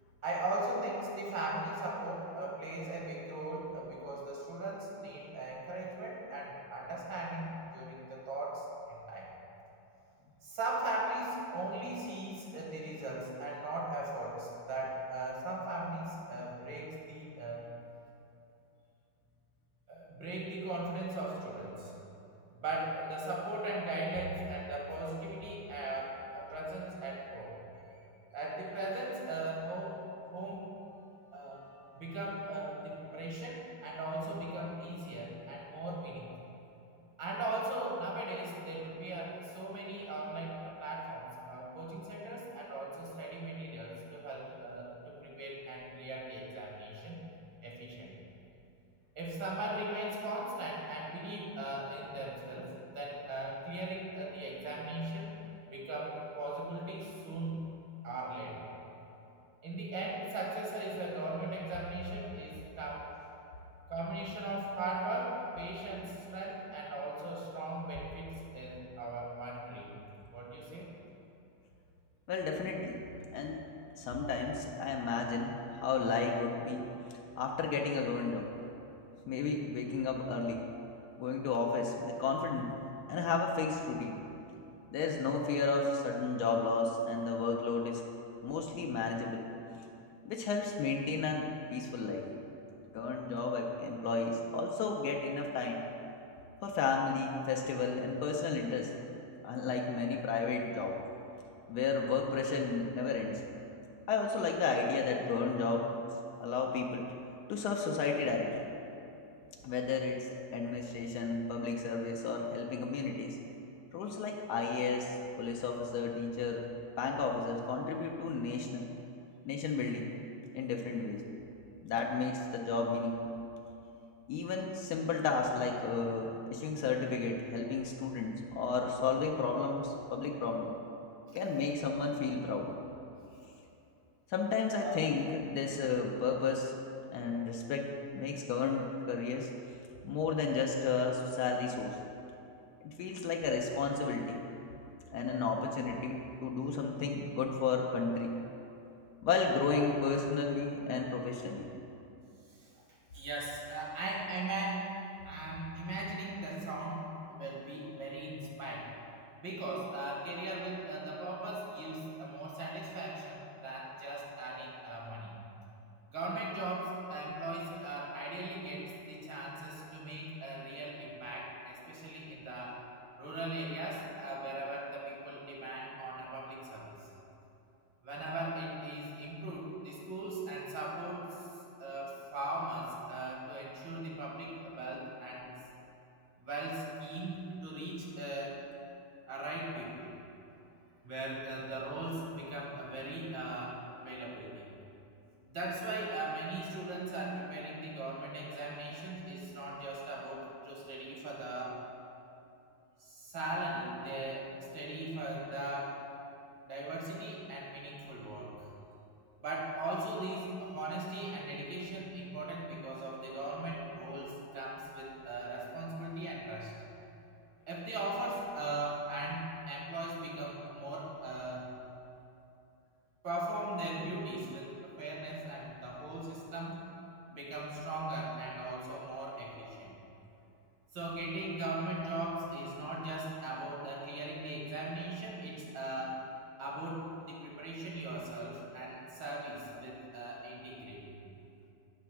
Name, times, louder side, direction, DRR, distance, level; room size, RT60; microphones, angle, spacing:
voice 1, 0.2-9.3 10.4-17.7 19.9-21.9 22.5-27.5 27.9-29.9 30.3-30.6 31.3-36.3 37.2-47.2 47.6-48.1 49.2-55.3 55.7-57.6 58.0-58.7 59.6-63.3 63.9-69.9 70.3-70.9 134.8-135.0 152.5-152.7 153.1-154.8 155.2-157.0 157.3-158.9 159.4-165.3 166.1-172.8 173.2-176.9 178.0-181.4 181.8-185.5 186.4-188.5 189.3-190.1 191.0-194.7 195.4-201.8 203.0-206.0 206.6-208.5 209.4-216.7 217.7-221.7 223.2-226.8 227.3-229.9 230.9-236.2 236.6-241.2, right 2 dB, 75° right, -3 dB, 2.0 m, -39 dB
voice 2, 72.3-73.0 73.3-73.6 74.0-76.8 77.4-78.5 79.3-80.6 81.2-82.7 83.1-84.2 84.9-88.0 88.4-89.5 90.2-92.2 92.9-95.8 96.6-98.9 99.4-101.0 101.7-103.4 104.1-105.9 106.4-107.0 107.5-108.6 109.6-113.4 113.9-116.7 117.0-118.9 119.4-120.1 120.5-121.2 121.8-123.3 124.3-130.7 131.3-132.7 134.3-136.7 137.1-139.5 140.0-142.0 142.8-144.4 145.1-148.4 149.2-151.7, left 5 dB, 70° left, 1 dB, 1.0 m, -33 dB
8.6 x 3.4 x 5.9 m, 2.8 s
omnidirectional pair, 2.0 m